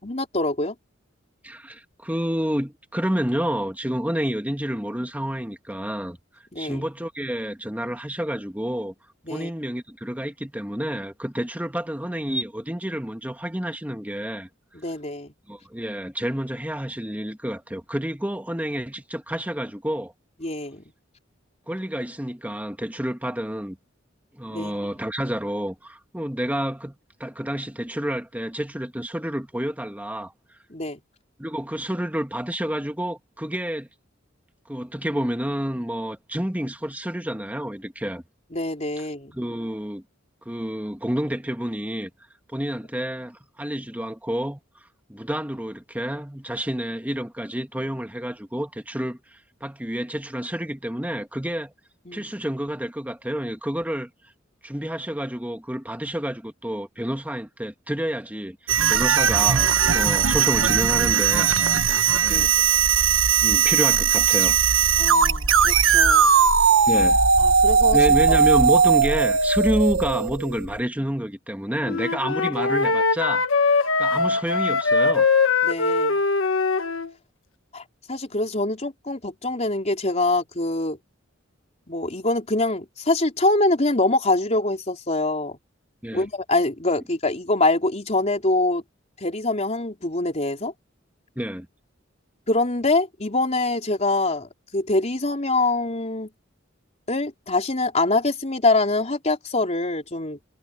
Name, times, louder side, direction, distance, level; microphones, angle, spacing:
voice 1, 0.0-0.7 6.5-6.8 9.2-9.5 14.7-15.3 20.4-20.8 24.5-24.8 30.7-31.0 38.5-39.3 52.1-52.2 62.3-62.5 65.0-66.3 67.4-68.4 75.6-76.2 77.7-77.8 78.1-81.0 81.9-85.6 86.1-88.8 89.2-90.7 92.5-96.3 97.1-100.4, left 2 dB, 35° left, 4.0 m, -24 dB
voice 2, 1.4-6.2 6.6-8.9 9.3-14.5 15.5-20.1 21.7-23.8 24.3-27.0 27.2-30.3 31.4-33.9 34.7-38.2 39.3-40.0 40.5-42.1 42.5-44.6 45.1-49.2 49.6-51.7 52.1-54.1 54.6-61.5 62.2-62.5 63.4-64.6 66.9-67.2 67.8-75.3 86.0-86.2 91.4-91.7, equal, 10° right, 1.9 m, -29 dB
sound 1, 58.7-70.8, right 6 dB, 80° right, 1.3 m, -19 dB
Wind instrument woodwind instrument, 71.8-77.1, left 4 dB, 85° left, 1.4 m, -21 dB
head